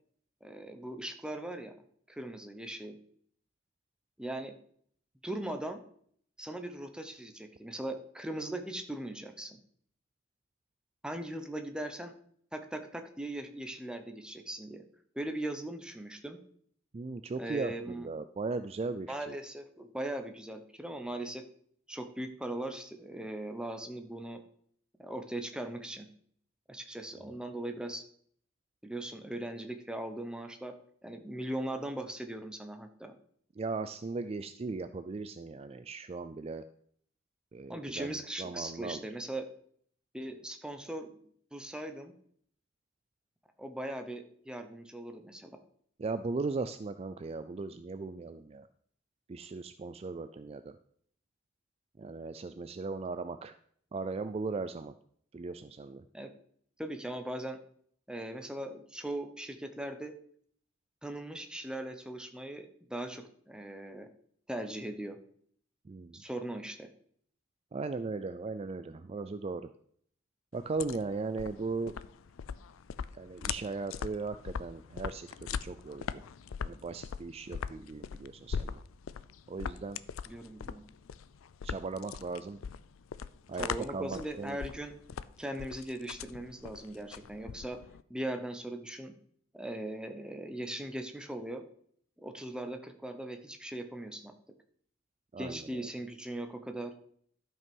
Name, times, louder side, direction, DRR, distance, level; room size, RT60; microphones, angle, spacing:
voice 1, 0.4-1.7 2.1-3.0 4.2-4.5 5.2-5.8 6.4-9.6 11.0-12.2 12.5-14.8 15.1-16.4 17.4-18.1 19.1-21.4 21.9-24.4 25.0-26.1 26.7-28.0 28.8-30.7 31.0-33.1 37.7-39.4 40.1-41.1 41.5-42.1 43.6-45.5 56.1-56.3 56.8-57.6 58.1-60.1 61.0-64.1 64.5-65.2 66.1-66.9 80.3-80.8 83.6-84.9 85.4-87.8 88.1-89.1 89.5-91.6 92.2-94.3 95.4-96.9, right 1 dB, 5° right, 6 dB, 0.9 m, -39 dB
voice 2, 16.9-19.4 33.6-36.6 37.5-39.1 46.0-48.7 49.3-50.8 52.0-53.5 53.9-54.9 55.3-56.1 65.9-66.2 67.7-69.7 70.5-71.9 73.1-76.2 76.6-78.8 79.5-80.0 81.6-82.6 83.5-84.6 95.3-95.9, right 3 dB, 30° right, 11 dB, 0.3 m, -38 dB
sound 1, 70.5-88.0, left 7 dB, 85° left, 0.4 m, -41 dB
12.5 x 5.5 x 5.4 m, 0.63 s
head